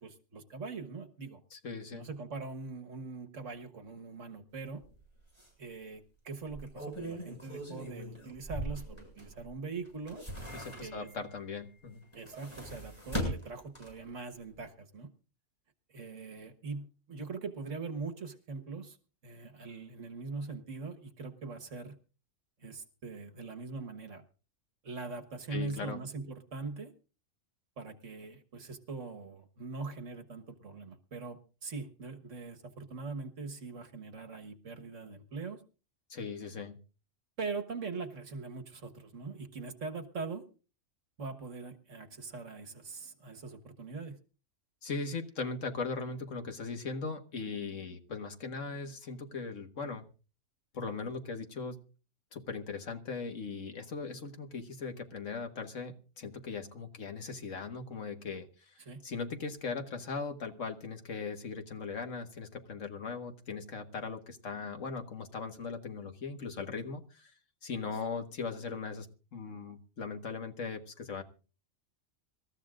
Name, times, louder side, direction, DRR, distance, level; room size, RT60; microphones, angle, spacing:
voice 1, 0.0-1.4 1.9-4.8 5.6-10.2 10.8-11.1 12.1-15.1 15.9-19.0 19.2-21.9 22.6-24.2 24.8-26.9 27.8-35.6 37.4-40.4 41.2-44.2 58.8-59.0, right 4 dB, 70° right, 6 dB, 1.8 m, -42 dB
voice 2, 1.5-2.1 10.5-12.0 25.5-26.0 36.1-36.8 44.8-50.0 50.7-51.8 52.3-67.3 67.6-71.2, left 4 dB, 80° left, 6 dB, 1.9 m, -39 dB
sound 1, 4.8-5.0 5.4-5.5 6.4-9.5 9.9-11.2 12.0-14.1 14.5-14.6, equal, 20° left, 7.3 m, -40 dB
26.5 x 14.0 x 2.5 m, 0.36 s
omnidirectional pair, 1.3 m